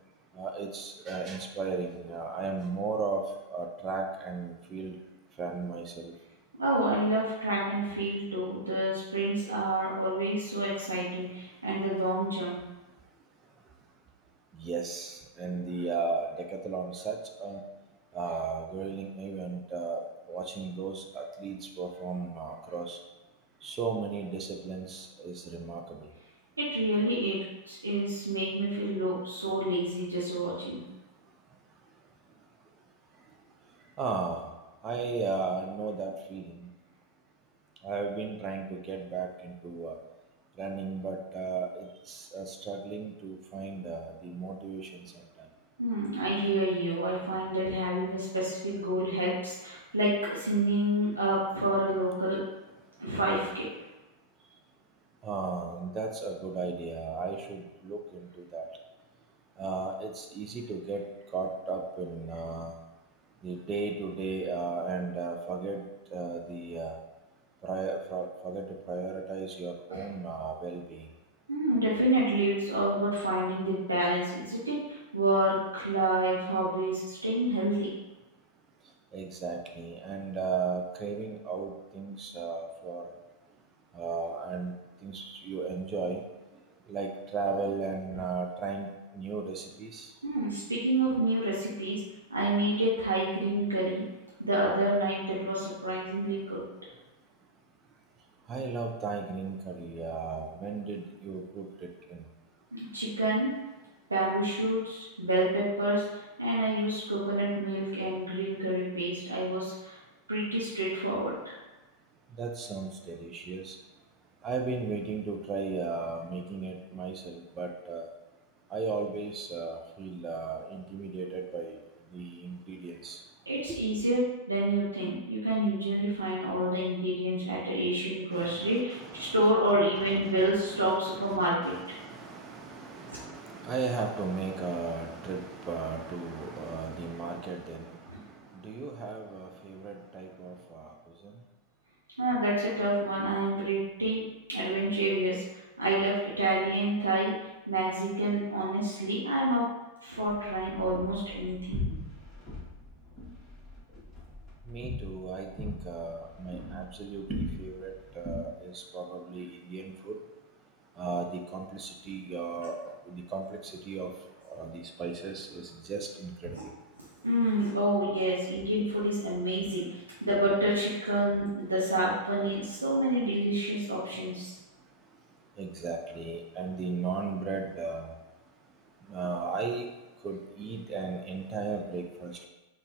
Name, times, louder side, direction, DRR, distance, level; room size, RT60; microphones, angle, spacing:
voice 1, 0.3-3.2 3.5-5.0 5.4-6.1 14.6-17.6 18.1-20.0 20.3-23.0 23.6-26.1 34.0-34.4 34.8-36.7 37.8-40.0 40.6-45.1 55.2-58.7 59.6-61.0 61.3-62.7 63.4-65.8 66.1-66.9 67.6-71.1 79.1-83.1 83.9-84.7 85.0-86.2 86.9-90.1 98.5-101.7 102.1-102.2 112.4-113.8 114.4-118.0 118.7-121.8 122.1-123.2 123.7-123.8 128.3-129.5 129.9-138.1 138.6-140.9 141.2-141.3 154.7-160.2 161.0-164.1 164.5-166.7 175.6-178.1 179.1-179.9 180.2-182.5, right 4 dB, 25° right, 2 dB, 0.5 m, -36 dB
voice 2, 6.6-12.6 26.6-27.4 27.6-30.8 45.8-52.4 53.0-53.7 69.9-70.0 71.5-77.9 90.2-92.0 92.3-94.0 94.4-96.6 102.7-103.5 104.1-110.0 110.3-111.5 123.5-124.2 124.5-131.7 138.1-138.2 142.2-144.2 144.5-147.4 147.7-149.6 150.0-151.9 166.5-166.6 167.2-169.9 170.2-174.5, right 1 dB, 80° right, -5 dB, 0.7 m, -29 dB
sound 1, 150.3-158.4, left 1 dB, 10° left, 1.5 m, -39 dB
4.0 x 2.5 x 3.8 m, 1.1 s
figure-of-eight pair, 90°, 0 cm